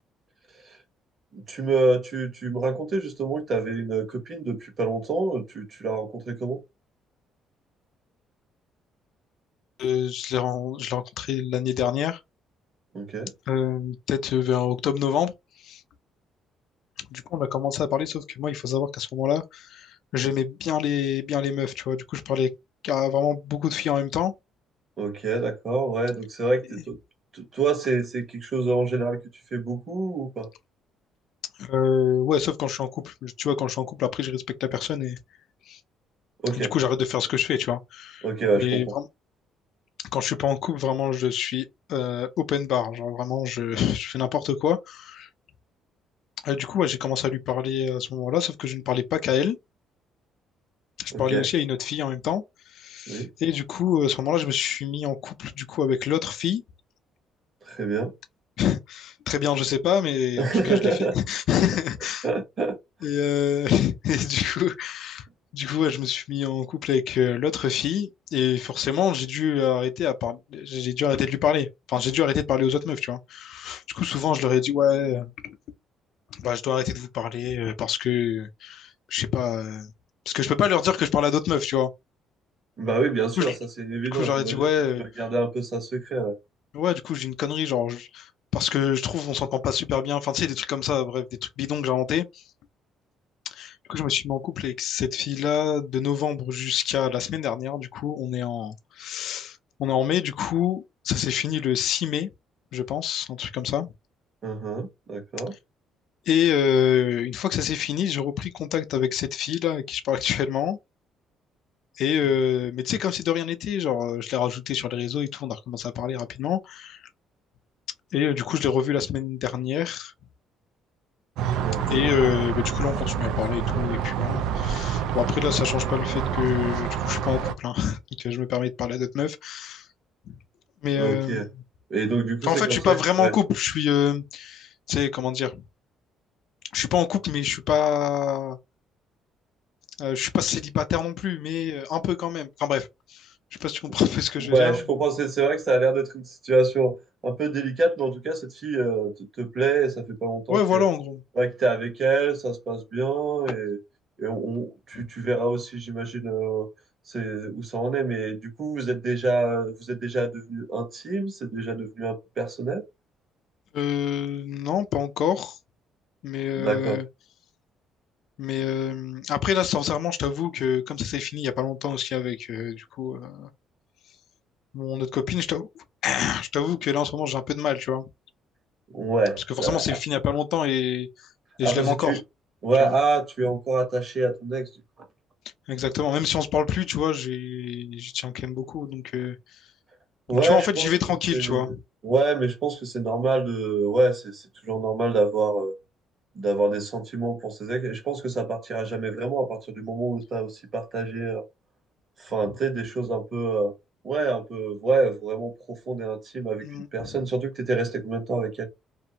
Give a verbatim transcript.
Tu me tu tu me racontais justement que tu avais une copine depuis pas longtemps, heu, tu tu l'as rencontrée comment? Euh, je l'ai ren- je l'ai rencontré l'année dernière, OK. euh, peut-être vers octobre-novembre. Du coup, on a commencé à parler, sauf que moi, il faut savoir qu'à ce moment-là, j'aimais bien les, bien les meufs, tu vois. Du coup, je parlais à vraiment beaucoup de filles en même temps. OK, d'accord, ouais, donc c'est vrai que tu to t toi, c'est c'est quelque chose en général que tu fais beaucoup ou pas? Euh, ouais, sauf quand je suis en couple. Tu vois, quand je suis en couple, après, je respecte la personne et, et du OK, coup, j'arrête de faire ce que je fais, tu vois. OK, ouais, je Mais comprends. vraiment, quand je suis pas en couple, vraiment, je suis euh, open bar. Genre, vraiment, je, je fais n'importe quoi. Et du coup, ouais, j'ai commencé à lui parler à ce moment-là, sauf que je ne parlais pas qu'à elle. Je parlais OK, aussi à une autre fille en même temps. oui, Et du coup, à ce moment-là, je me suis mis en couple du coup avec l'autre fille. très bien. Très bien, je sais pas, mais en tout cas, je l'ai fait. Et, euh, et du coup, du coup, ouais, je me suis mis en couple avec euh, l'autre fille. Et forcément, j'ai dû arrêter à par... j'ai dû arrêter de lui parler. Enfin, j'ai dû arrêter de parler aux autres meufs, tu vois. Du coup, souvent, je leur ai dit, ouais, euh, bah, je dois arrêter de vous parler euh, parce que, je sais pas, euh, parce que je peux pas leur dire que je parle à d'autres meufs, tu vois. Bah oui, bien Du coup, je- sûr, ça c'est une du coup, évidence. j'aurais dit, ouais, J'imagine que tu euh, dois garder un peu ça secret, ouais. ouais, du coup, j'ai une connerie, genre, je- parce que je trouve on s'entend pas super bien. Enfin, tu sais, des trucs comme ça, bref, des trucs bidons que j'ai inventés. Du coup, je me suis mis en couple avec cette fille-là de novembre jusqu'à la semaine dernière. Du coup, on est en, on est en mai. Du coup, ça s'est fini le six mai, je pense, un truc comme ça. Mmh, d'accord. Et euh, une fois que ça s'est fini, j'ai repris contact avec cette fille-là avec qui je parle actuellement. Et euh, mais tu sais, comme si de rien n'était, genre, euh, je l'ai rajouté sur les réseaux et tout, on a recommencé à parler rapidement. Et euh, du coup, je l'ai revu la semaine dernière. Et euh, bah, du coup, là, on continue à parler et tout. Et puis voilà. Bon, après, là, ça change pas le fait que je, du coup, je suis pas en couple, hein. Donc, euh, je me permets de parler à d'autres meufs. Mais OK, euh, et donc du coup, enfin, en c'est fait, je comme suis pas ça que vraiment en ouais. couple. Je suis, euh, tu sais, comment dire. Je suis pas en couple, mais je suis pas, euh, je suis pas célibataire non plus, mais euh, un peu quand même. Enfin bref, je sais pas si tu comprends un peu ce que je veux Ouais, dire. je comprends, c'est c'est vrai que ça a l'air d'être une situation un peu délicate, mais en tout cas, cette fille, heu, te te plaît et ça fait pas longtemps Ouais, voilà, que en gros. ouais, que tu es avec elle, ça se passe bien et et on on tu tu verras aussi, j'imagine, heu, c'est où ça en est, mais du coup, vous êtes déjà vous êtes déjà devenus intimes? C'est déjà devenu un peu personnel? Euh, non, pas encore. Mais euh, D'accord. mais euh, après là, sincèrement, je t'avoue que comme ça s'est fini il y a pas longtemps aussi avec euh, du coup euh, mon autre copine, je t'avoue, je t'avoue que là en ce moment j'ai un peu de mal, tu vois. Ouais, Parce que forcément c'est ça fini il y a pas longtemps et, et ah je l'aime parce que encore, tu ouais, tu vois. ah, tu es encore attaché à ton ex, du coup. Exactement. Même si on se parle plus, tu vois, j'ai, j'y tiens quand même beaucoup. Donc, euh, donc tu vois, Ouais, en je fait, j'y pense vais que tranquille, c'est tu vois. ouais, mais je pense que c'est normal de ouais, c'est c'est toujours normal d'avoir, heu, d'avoir des sentiments pour ses ex et je pense que ça partira jamais vraiment à partir du moment où tu as aussi partagé, heu, enfin, tu sais, des choses un peu, heu, ouais, un peu ouais, vraiment profondes et intimes avec une Mm. personne, surtout que tu étais resté combien de temps avec elle?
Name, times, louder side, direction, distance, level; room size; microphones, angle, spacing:
voice 1, 1.3-6.6 12.9-13.3 25.0-27.0 27.3-29.2 29.5-30.5 36.4-36.7 38.2-38.8 51.1-51.5 53.1-53.3 57.7-58.1 60.4-61.2 62.2-62.8 82.8-84.6 85.2-86.4 104.4-105.5 121.6-122.1 131.0-131.4 131.9-133.3 144.5-147.0 147.2-150.8 151.4-153.8 154.2-156.7 157.1-162.8 166.5-167.0 178.9-180.0 181.6-182.2 182.6-184.7 190.3-190.9 191.3-191.6 192.0-195.7 196.3-201.4 202.2-203.8 204.0-208.7, right 3 dB, 35° right, 1.0 m, -26 dB
voice 2, 9.8-12.2 13.5-15.3 15.6-15.8 17.0-22.5 22.8-24.3 31.6-35.2 35.7-35.8 36.5-38.3 38.6-39.1 40.0-45.3 46.4-49.6 51.0-52.4 52.7-56.6 58.6-62.3 63.0-65.3 65.5-75.6 76.3-79.9 80.3-81.9 83.4-83.6 84.1-85.0 86.7-92.4 93.5-102.3 102.7-103.9 106.3-110.8 112.0-117.0 118.1-120.1 121.9-129.9 130.3-130.4 130.8-131.5 132.4-135.6 136.7-138.6 140.0-143.3 143.6-144.9 150.5-151.2 154.9-155.0 163.7-165.6 166.2-167.1 168.4-173.5 174.7-178.1 179.6-181.3 181.6-182.2 182.8-182.9 185.7-189.6 190.3-191.8 206.6-207.2, left 9 dB, 65° left, 0.4 m, -26 dB
sound 1, 121.4-127.5, right 8 dB, 90° right, 0.3 m, -27 dB
2.6 x 2.4 x 2.8 m
cardioid pair, 150°, 0 cm